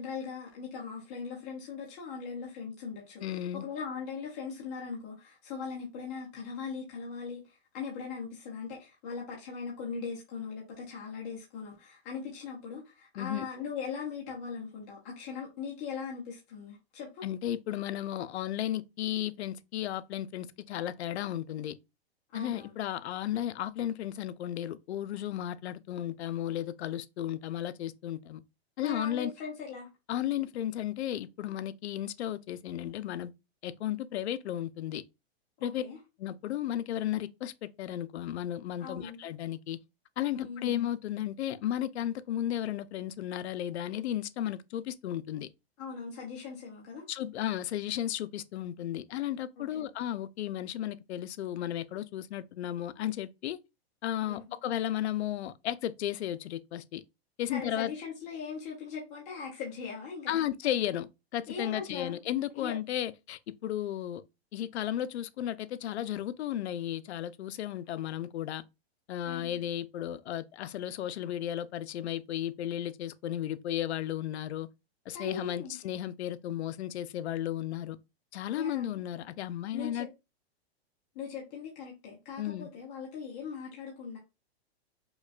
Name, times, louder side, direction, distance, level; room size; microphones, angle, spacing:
voice 1, 0.0-17.2 22.3-22.7 28.8-29.9 35.6-36.0 38.8-39.2 40.3-40.8 45.8-47.1 49.6-49.9 54.3-54.4 57.5-60.4 61.5-62.2 62.5-62.8 69.3-69.6 75.1-75.8 78.6-78.9 79.7-80.1 81.1-84.2, left 5 dB, 15° left, 0.4 m, -40 dB
voice 2, 3.2-3.7 13.2-13.5 17.2-21.7 22.3-28.4 28.8-29.3 30.1-33.3 33.6-35.0 35.6-35.8 36.2-39.8 40.2-45.5 47.1-53.6 54.0-57.0 57.4-57.9 60.3-64.2 64.5-68.6 69.1-74.7 75.1-78.0 78.3-80.1 82.4-82.7, left 11 dB, 80° left, 0.5 m, -34 dB
5.2 x 2.2 x 2.3 m
hypercardioid pair, 165°, 32 cm